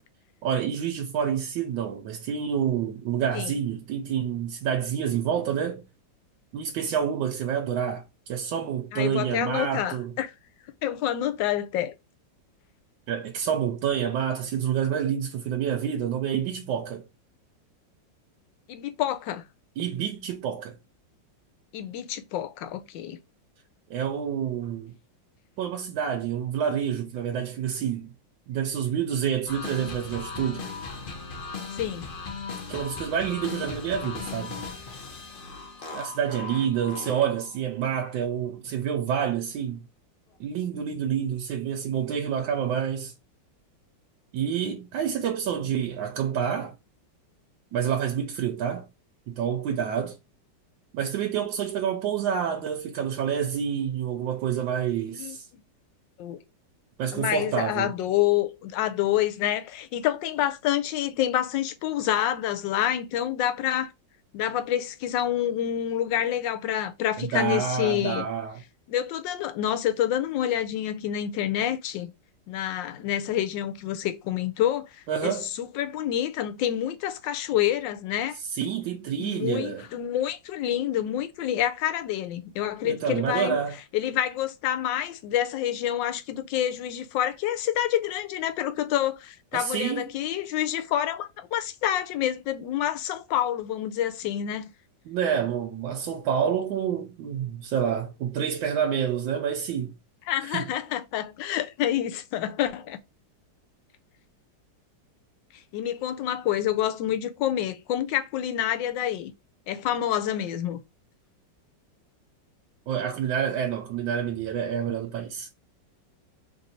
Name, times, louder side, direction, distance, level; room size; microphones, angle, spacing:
voice 1, 0.4-5.8 6.5-10.1 13.1-17.0 19.8-20.8 23.9-24.9 25.6-28.1 28.5-30.7 32.7-34.6 35.9-39.8 40.4-43.1 44.3-46.7 47.7-48.9 49.3-50.2 50.9-55.5 57.0-57.9 67.2-68.6 75.1-75.5 78.4-79.9 82.8-83.8 89.5-90.1 95.1-99.9 100.4-100.7 112.9-115.5, right 8 dB, 85° right, 1.4 m, -28 dB
voice 2, 8.9-10.3 10.8-11.9 18.7-19.4 21.7-23.2 31.8-32.1 55.2-55.4 56.2-56.4 57.1-63.9 64.3-68.2 68.9-72.1 72.5-74.9 75.2-78.4 79.2-83.6 83.9-94.7 100.3-103.0 105.7-109.3 109.7-110.8, left 11 dB, 80° left, 1.3 m, -28 dB
sound 1, 29.5-37.5, left 4 dB, 55° left, 0.6 m, -37 dB
3.3 x 2.6 x 4.1 m
omnidirectional pair, 2.0 m